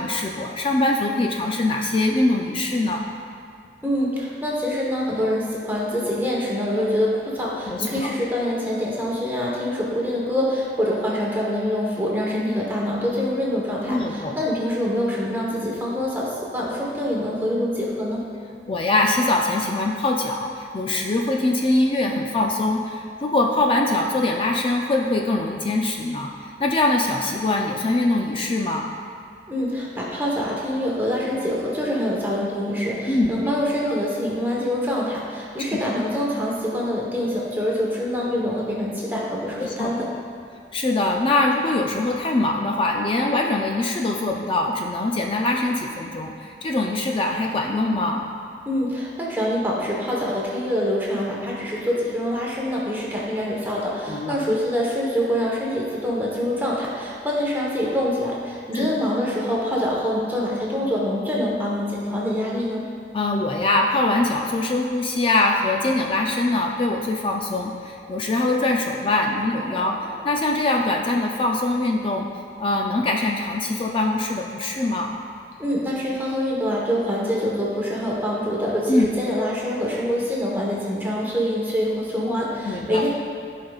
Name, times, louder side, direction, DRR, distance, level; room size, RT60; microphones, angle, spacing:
voice 1, 0.0-3.1 7.7-8.1 13.9-14.4 18.7-28.9 33.1-33.4 33.9-34.0 39.6-39.9 40.7-48.3 54.1-54.3 58.7-58.9 63.1-72.3 72.6-75.1 78.9-79.1 82.7-83.0, left 2 dB, 30° left, 1 dB, 0.4 m, -23 dB
voice 2, 3.8-18.2 29.5-40.1 48.6-62.9 75.6-83.1, equal, 10° right, -5 dB, 1.0 m, -25 dB
sound 1, 68.8-71.7, equal, 10° left, 1.7 m, -44 dB
14.0 x 5.1 x 2.4 m, 2.4 s
head